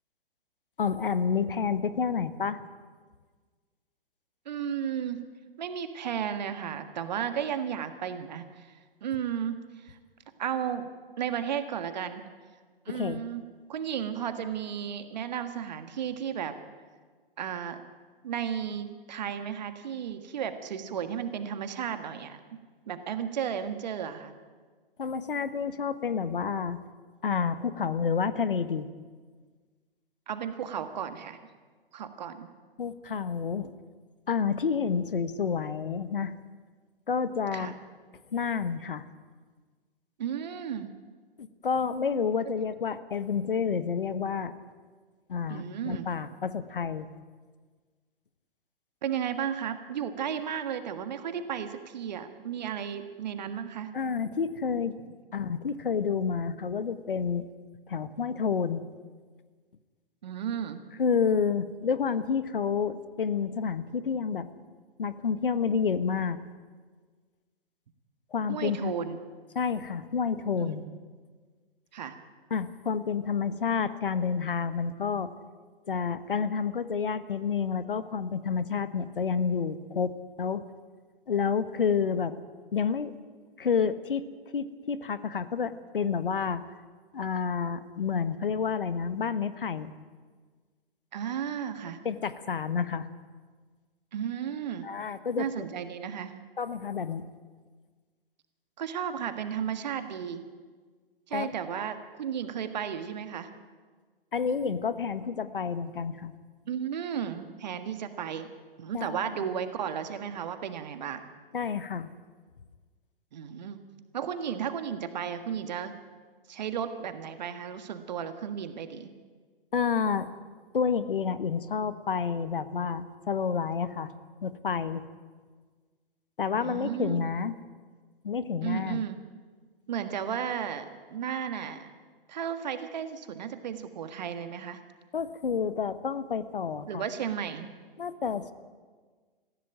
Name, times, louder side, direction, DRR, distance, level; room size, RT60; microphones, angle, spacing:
voice 1, 0.8-2.6 12.9-13.2 25.0-26.8 27.2-28.9 32.8-33.7 34.3-36.3 37.1-37.7 38.3-39.0 41.4-44.5 45.3-47.1 53.9-55.0 55.3-57.5 57.9-58.8 61.0-64.5 65.0-66.4 68.3-68.9 69.5-70.8 72.5-75.3 75.9-80.7 81.3-82.3 82.7-83.1 83.6-84.3 84.5-86.6 87.1-89.9 92.0-93.1 94.8-95.6 96.6-97.2 101.3-101.5 104.3-106.3 108.9-109.2 111.5-112.1 119.7-120.3 120.7-124.1 124.4-125.0 126.4-127.5 128.2-129.0 135.1-137.0 138.0-138.5, left 6 dB, 60° left, 13 dB, 1.2 m, -29 dB
voice 2, 4.4-5.2 5.6-8.7 9.0-10.0 10.4-10.9 11.2-12.2 12.8-13.4 13.7-16.5 17.4-17.8 18.2-22.4 22.9-24.3 30.3-31.4 31.9-32.5 37.5-37.7 40.2-40.9 45.5-46.1 49.0-53.9 60.2-60.8 68.5-69.2 70.6-70.7 71.9-72.2 91.1-92.0 94.1-94.9 95.4-96.3 98.8-100.4 101.3-103.5 106.6-108.5 108.8-111.2 113.3-113.8 114.1-115.9 116.5-119.1 126.6-127.3 128.6-129.2 129.9-131.9 132.3-134.8 136.9-137.7, right 8 dB, 45° right, 9 dB, 1.7 m, -34 dB
20.0 x 15.0 x 9.2 m, 1.5 s
figure-of-eight pair, 120°, 30 cm